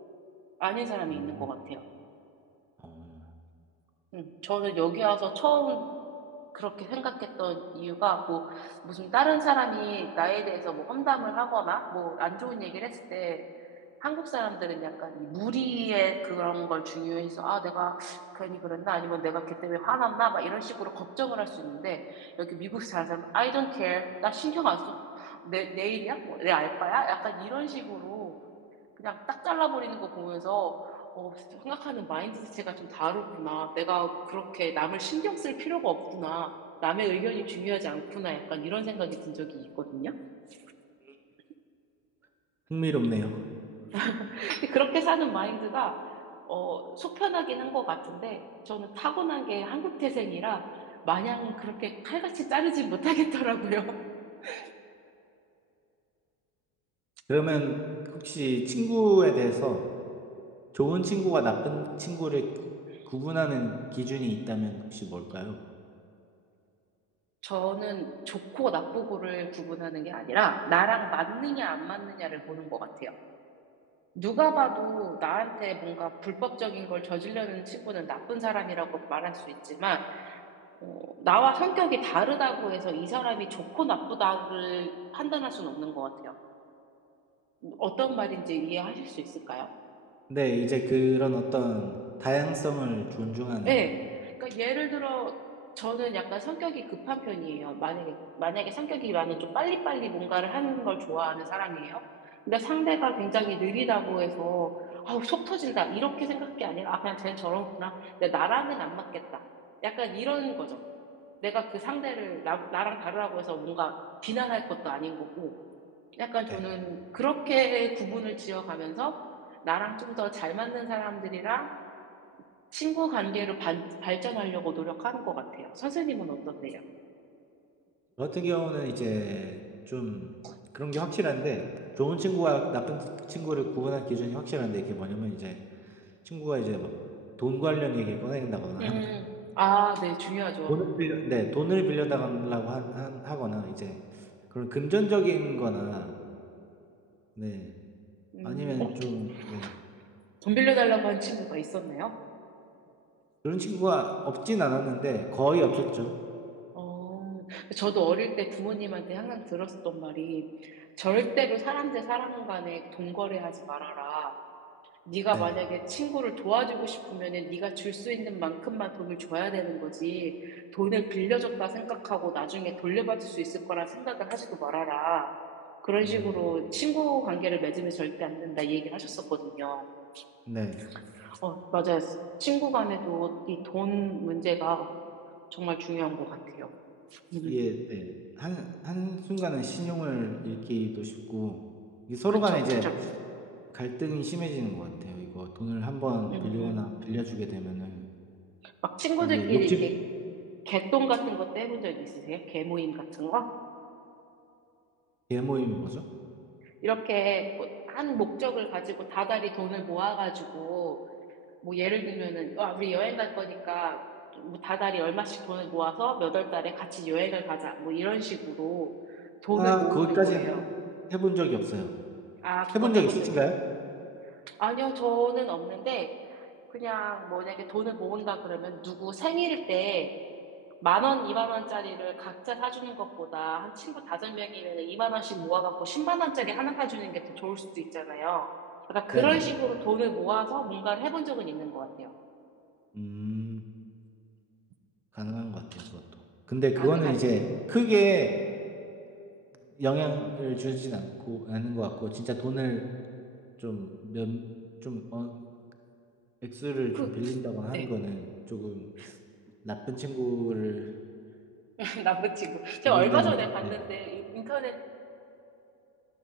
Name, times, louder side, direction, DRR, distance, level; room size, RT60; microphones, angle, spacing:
voice 1, 0.6-1.8 4.1-5.9 6.5-13.4 14.0-28.3 29.0-36.5 36.8-40.1 43.9-46.0 46.5-50.6 51.0-53.9 54.4-54.7 67.4-73.1 74.2-80.4 80.8-86.3 87.6-89.7 93.6-93.9 94.2-95.3 95.8-102.0 102.5-109.4 109.8-110.8 111.4-114.0 114.2-115.5 116.2-119.2 119.6-121.7 122.7-126.8 130.4-130.5 138.7-139.3 139.6-140.7 148.3-149.8 150.4-152.2 156.7-164.3 165.1-175.3 175.8-179.8 180.1-180.2 180.8-182.1 182.4-184.9 185.5-186.7 187.1-187.6 192.3-192.9 196.3-196.8 198.8-199.9 200.7-203.5 206.8-211.0 211.6-214.0 214.3-218.9 219.4-220.6 222.4-223.1 224.5-226.5 226.7-230.1 230.8-238.5 238.9-242.1 245.7-245.9 246.8-247.1 256.9-257.3 257.7-257.9 259.0-259.1 261.8-264.8, right 9 dB, 75° right, 11 dB, 0.7 m, -30 dB
voice 2, 1.1-1.5 2.8-3.2 42.7-43.4 57.3-57.8 58.1-59.8 60.7-62.5 63.1-65.6 90.3-93.7 116.5-116.6 128.2-129.6 129.9-130.3 130.7-131.7 132.0-135.6 136.3-136.9 137.4-139.0 140.7-144.0 144.5-146.2 147.4-147.7 148.4-149.8 153.4-156.1 165.3-165.5 176.1-176.4 180.5-180.8 187.4-188.1 188.4-191.6 192.1-192.9 193.7-198.0 199.2-199.8 205.3-206.0 219.6-220.5 221.1-221.9 222.7-223.5 239.1-239.4 242.9-243.6 245.1-246.0 246.5-248.4 249.8-252.8 253.6-254.4 254.8-255.3 256.5-259.1 259.6-260.9 262.9-263.4 263.6-263.7, right 2 dB, 5° right, 6 dB, 0.4 m, -29 dB
11.5 x 6.4 x 4.8 m, 2.7 s
supercardioid pair, 110°, 44 cm